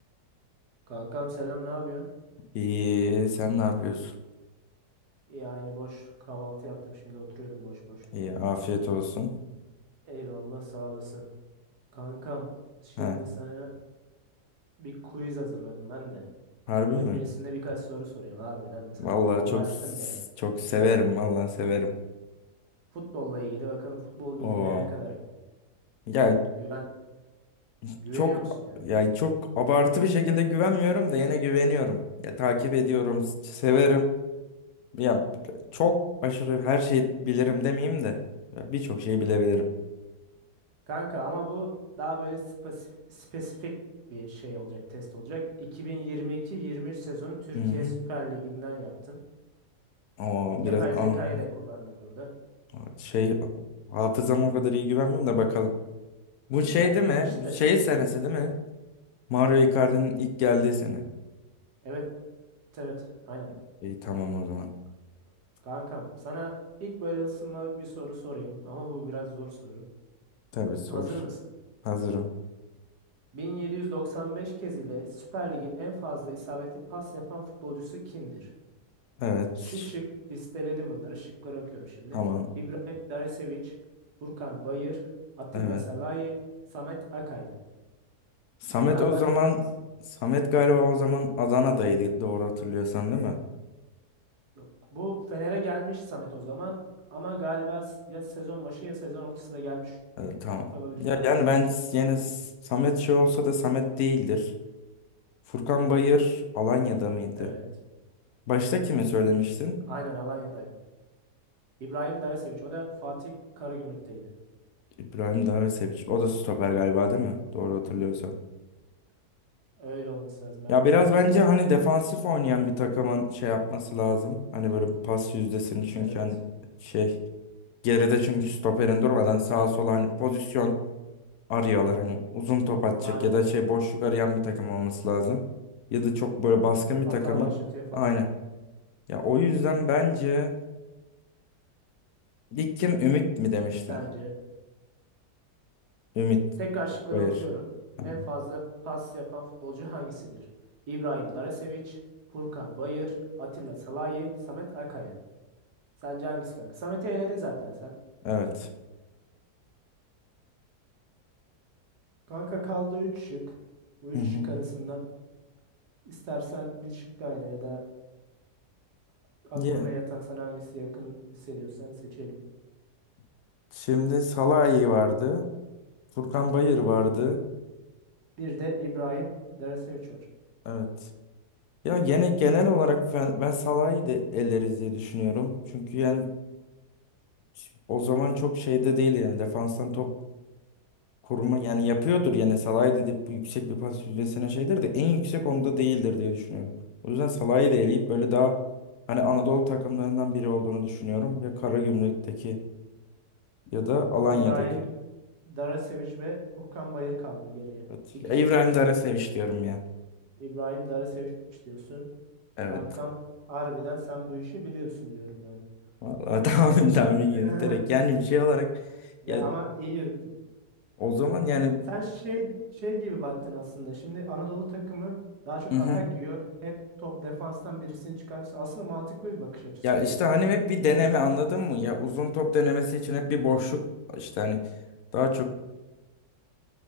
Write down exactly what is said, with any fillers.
Kankam selam, ne yapıyorsun? İyi, sen ne yapıyorsun? İyi, aynı boş kahvaltı yaptım, şimdi oturuyordum boş boş. İyi, afiyet olsun. Eyvallah, sağ olasın. Kankam, He, şimdi sana bir quiz hazırladım ben de. harbi mi? Öncesinde birkaç soru sorayım, harbiden sen Vallahi çok bilmezsen yani. çok severim, vallahi severim. Futbolla ilgili, bakalım futbol bilgine ne kadar Oo. Ya güven güveniyor musun çok yani? ya çok abartı bir şekilde güvenmiyorum da yine güveniyorum. Ya takip ediyorum, severim. Ya çok aşırı her şeyi bilirim demeyeyim de ya birçok şey bilebilirim. Kanka ama bu daha böyle spesifik, spesifik bir şey olacak, test olacak. iki bin yirmi iki-yirmi üç sezonu Hı Türkiye hı. Süper Ligi'nden yaptım. O biraz Yapay an zekayı da kullandım burada. şey hafızama o kadar iyi güvenmiyorum da bakalım. Bu şey değil mi? İşte Şey senesi değil mi? Mario Icardi'nin ilk geldiği sene. evet, evet, aynen. İyi tamam o zaman. Kankam, sana ilk böyle ısınmalık bir soru sorayım ama bu biraz zor soru. Tabii Hazır sor. mısın? Hazırım. bin yedi yüz doksan beş kez ile Süper Lig'in en fazla isabetli pas yapan futbolcusu kimdir? Bir Evet. şık listeledim bunları. Şıkları okuyorum şimdi. Tamam. İbrahim Darisevic, Furkan Bayır, Atilla Evet. Salahi, Samet Akay. Samet o Bunlardan zaman hangisi? Samet galiba o zaman Adana'daydı doğru hatırlıyorsan değil mi? Yok. Bu Fener'e gelmiş Samet o zaman ama galiba ya sezon başı ya sezon ortasında gelmiş Evet, tamam. olabilir. Ya yani ben yine Samet şey olsa da Samet değildir. Furkan Bayır Alanya'da mıydı? Evet. Başta kimi söylemiştin? Aynen, Alanya'daydı. İbrahim Darisevic, o da Fatih Karagümrük'teydi. İbrahim Darıseviç. O da stoper galiba değil mi? Doğru hatırlıyorsam. Öyle olması lazım. Ben Ya de biraz bence hani defansif oynayan bir takımın şey yapması lazım. Hani böyle pas yüzdesini çünkü hani evet. şey geride çünkü stoperin durmadan sağa sola hani pozisyon arıyorlar. Hani uzun top atacak ya Aynen. da şey boşluk arayan bir takım olması lazım. Ya da çok böyle baskın bir Hata takımın. başlatıyor falan. Aynen. Ya o yüzden bence ilk kim Ümit mi demiştin? Bence Ümit. tekrar şıkları Buyur. okuyorum. En fazla pas yapan futbolcu hangisidir? İbrahim Darisevic, Furkan Bayır, Atilla Salahi, Samet Akay. Sence hangisi kanka? Samet'i eledin zaten sen. Evet. Kanka, kaldı üç şık. Bu Hı üç hı. şık arasından istersen bir şıkkayla ya da Ya, aklına yatan, sana hangisi yakın hissediyorsan seçelim. şimdi Salahi vardı. Furkan Bayır vardı. Bir de İbrahim Deraseviç var. Evet. Ya gene genel olarak ben, ben Salah'ı da eleriz diye düşünüyorum. Çünkü yani o zaman çok şeyde değil yani defanstan top kurma yani yapıyordur yani Salah'ı dedip bu yüksek bir pas yüzdesine şeydir de en yüksek onda değildir diye düşünüyorum. O yüzden Salah'ı da eleyip böyle daha hani Anadolu takımlarından biri olduğunu düşünüyorum. Ya Karagümrük'teki ya da Alanya'daki. İbrahim Daraseviç ve Furkan Bayır kaldı geriye. Evet. Ya İkinci İbrahim şık Daraseviç diyorum ya. İbrahim Daraseviç diyorsun. Evet. Kankam, harbiden sen bu işi biliyorsun diyorum yani. Vallahi tahmin tahmin yürüterek yani bir şey olarak Ya ya ama iyi yürüttün. o zaman yani Sen şey şey gibi baktın aslında. Şimdi Anadolu takımı daha hı çok hı. atak yiyor. Hep top defanstan birisini çıkarsa aslında mantıklı bir bakış açısı Ya işte hani hep bir deneme anladın mı? Ya uzun top denemesi için hep bir boşluk işte hani daha çok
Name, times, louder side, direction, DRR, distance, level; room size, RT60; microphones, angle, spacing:
voice 1, 0.9-2.1 5.3-8.0 10.0-11.3 11.9-12.5 12.8-13.7 14.8-16.2 16.9-20.2 22.9-25.2 26.6-26.8 28.0-28.8 40.9-41.7 42.0-43.7 44.1-49.2 50.6-52.3 56.7-56.9 57.2-57.6 61.8-62.0 62.7-63.0 63.3-63.5 65.6-66.5 66.8-69.8 70.9-71.4 73.3-78.5 79.5-82.2 82.6-83.7 84.2-85.0 85.4-86.4 86.7-87.6 88.7-89.5 94.6-94.7 94.9-96.8 97.1-100.0 100.7-101.6 101.9-102.3 107.3-107.7 109.9-110.7 111.8-114.3 119.8-121.0 121.3-121.4 126.0-126.2 133.0-133.4 137.2-138.1 143.9-144.3 146.6-147.6 148.0-150.4 150.9-152.0 152.3-155.2 156.0-157.9 162.3-163.4 164.0-165.0 166.1-167.8 169.5-172.4 178.4-179.3 179.6-180.2 191.4-191.6 197.8-197.9 204.3-204.9 205.5-207.9 208.1-208.4 210.4-211.3 211.7-212.1 212.7-213.1 213.5-215.6 217.3-217.8 219.2-220.3 221.9-225.2 225.5-229.9 230.8-231.3, right 1 dB, 75° right, 0 dB, 1.8 m, -35 dB
voice 2, 2.5-4.1 8.1-9.4 13.0-13.2 16.7-17.2 19.0-19.6 20.4-21.9 24.4-24.9 26.1-26.4 27.8-28.4 28.8-34.1 34.9-35.3 35.7-38.2 38.5-39.7 47.5-47.9 50.2-51.1 52.8-53.4 53.9-55.7 56.5-58.5 59.3-61.0 63.8-64.7 70.5-71.1 71.8-72.3 79.2-79.9 82.1-82.5 85.5-85.8 88.6-89.6 90.2-93.4 100.2-100.7 101.0-102.4 102.7-104.5 105.5-107.5 108.5-109.8 115.0-118.3 120.7-126.4 126.8-127.2 127.8-130.8 131.5-135.4 135.9-137.5 137.9-138.3 139.1-140.5 142.5-144.0 146.2-146.4 147.1-147.3 148.0-148.1 158.2-158.7 164.1-164.5 169.5-169.9 173.7-175.4 176.2-177.4 180.7-180.9 181.8-186.3 187.9-190.1 191.3-196.7 197.0-198.6 199.1-202.6 203.7-204.7 208.2-209.8 212.6-212.9 216.0-218.7 219.3-219.5 221.0-221.8 225.7-226.0 229.8-233.9 234.1-234.6 235.1-235.4, left 5 dB, 65° left, 6 dB, 1.1 m, -25 dB
4.8 x 4.1 x 4.8 m, 1.1 s
omnidirectional pair, 1.8 m